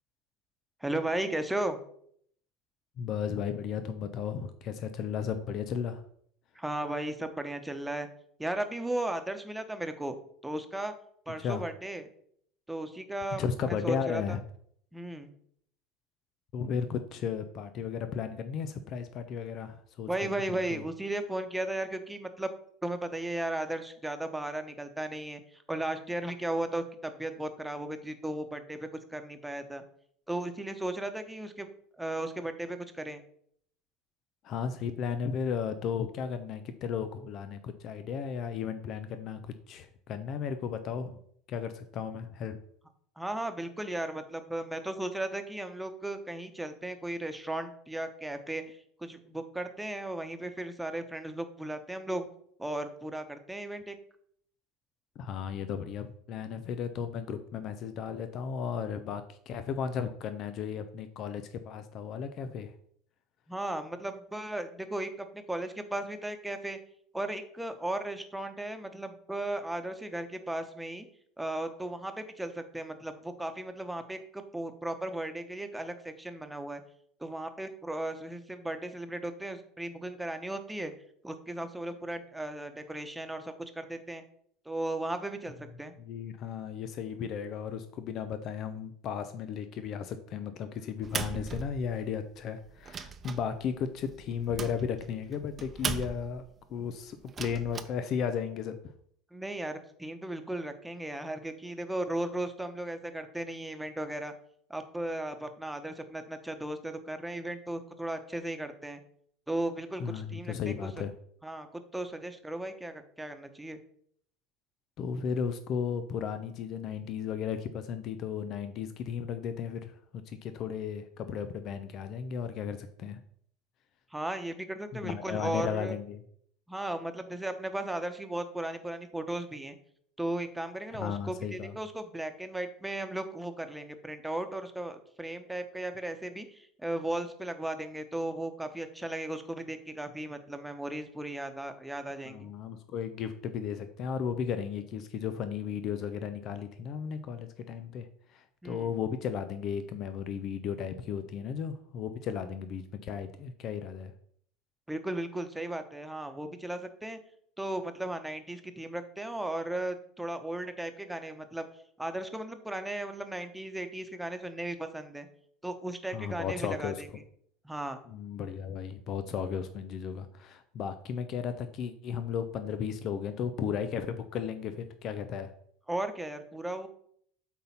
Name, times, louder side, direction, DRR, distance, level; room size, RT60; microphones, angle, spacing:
voice 1, 0.8-1.8 6.5-8.1 8.4-10.1 10.4-10.9 11.3-12.1 12.7-14.4 14.9-15.3 20.1-22.5 22.8-29.8 30.3-31.7 32.0-33.2 43.2-52.3 52.6-54.0 63.5-66.8 67.1-71.0 71.4-76.8 77.2-80.9 81.2-84.2 84.6-85.9 99.3-104.3 104.7-109.0 109.5-110.9 111.4-113.8 124.1-125.9 126.7-129.7 130.2-142.5 148.6-148.9 154.9-157.2 157.6-161.7 162.0-165.3 165.6-166.9 167.6-168.0 175.9-176.9, right 1 dB, 5° right, 7 dB, 1.1 m, -36 dB
voice 2, 3.0-6.0 11.4-11.6 13.4-14.4 16.5-20.1 20.5-20.8 34.4-41.2 41.5-42.6 55.2-62.7 86.0-96.4 96.7-98.8 110.0-111.1 115.0-123.2 124.9-126.2 130.9-131.8 142.3-154.1 166.1-167.0 168.1-175.5, left 7 dB, 50° left, 10 dB, 0.7 m, -35 dB
sound 1, 91.0-92.2 92.6-96.5 97.2-97.8, right 6 dB, 30° right, 0.8 m, -38 dB
8.3 x 4.0 x 5.7 m, 0.65 s
hypercardioid pair, 75°, 0 cm